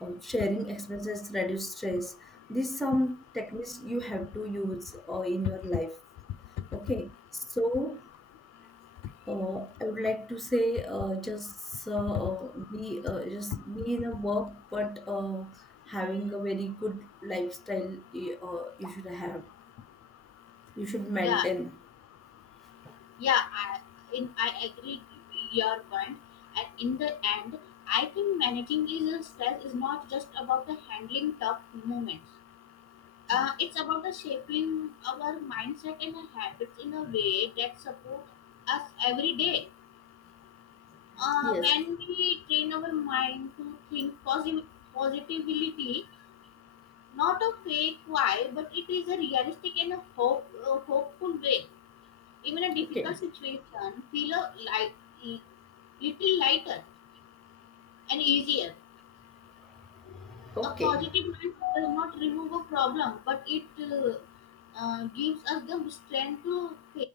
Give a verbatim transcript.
sharing expenses reduce stress. These some techniques you have to use uh, in your life. Okay, so uh, I would like to say uh, just uh, be uh, just be in a work, but uh, having a very good lifestyle. You, uh, you should have. You should Yeah, maintain. yeah. I, in, I agree with your point. And in the end, I think managing is a stress is not just about the handling tough moments. Uh, it's about the shaping our mindset and habits in a way that support us every day. Uh, Yes. when we train our mind to think posi- positively, not a fake why, but it is a realistic and a hope, uh, hopeful way. Even a difficult Okay. situation feel a light, little lighter and easier. A Okay. positive mind does not remove a problem, but it uh, uh, gives us the strength to face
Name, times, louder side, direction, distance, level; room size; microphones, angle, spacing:
voice 1, 0.0-6.0 6.7-8.0 9.3-15.6 15.9-19.5 20.8-21.7 22.8-22.9 33.3-33.5 41.1-41.7 52.9-53.2 60.2-61.1, left 1 dB, ahead, 0.5 m, -33 dB
voice 2, 23.2-23.8 24.1-25.0 25.3-26.1 26.6-27.5 27.9-31.6 31.8-32.2 33.3-36.5 36.8-38.2 38.7-39.6 41.2-44.6 45.0-46.0 47.2-51.6 52.4-54.9 55.2-55.4 56.0-56.8 58.1-58.7 60.6-64.2 64.8-67.0, left 10 dB, 60° left, 0.5 m, -30 dB
3.7 x 3.1 x 4.2 m
cardioid pair, 90°, 30 cm